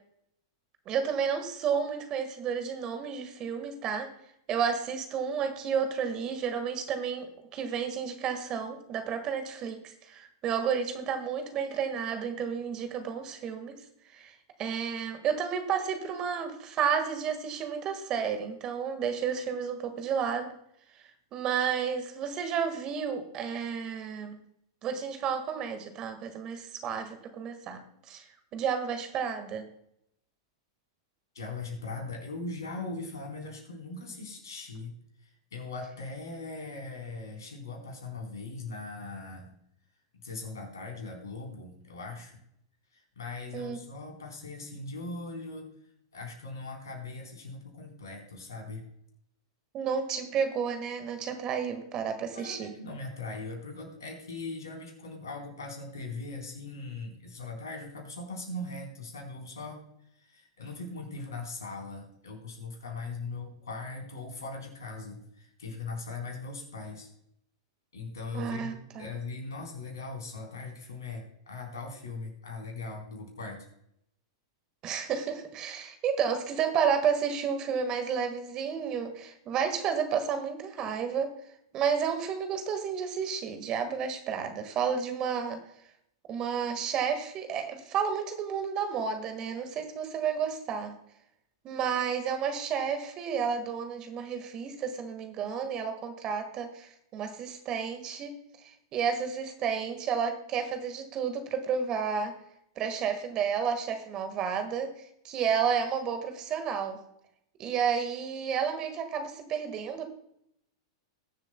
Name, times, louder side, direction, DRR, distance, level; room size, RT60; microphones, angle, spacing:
voice 1, 0.8-4.1 4.5-13.8 14.1-14.3 14.6-20.5 21.3-24.4 24.8-29.6 43.5-43.8 49.7-52.7 68.3-69.0 74.8-81.3 81.7-85.6 86.3-90.9 91.6-98.3 98.9-102.3 102.8-107.0 107.6-110.1, right 7 dB, 35° right, 7 dB, 1.6 m, -31 dB
voice 2, 31.3-34.9 35.2-39.5 40.1-42.3 42.9-45.7 46.1-48.8 52.3-59.8 60.2-67.1 67.9-73.7, left 3 dB, 80° left, 1 dB, 3.8 m, -40 dB
21.0 x 7.3 x 2.2 m, 0.74 s
hypercardioid pair, 100°, 2 cm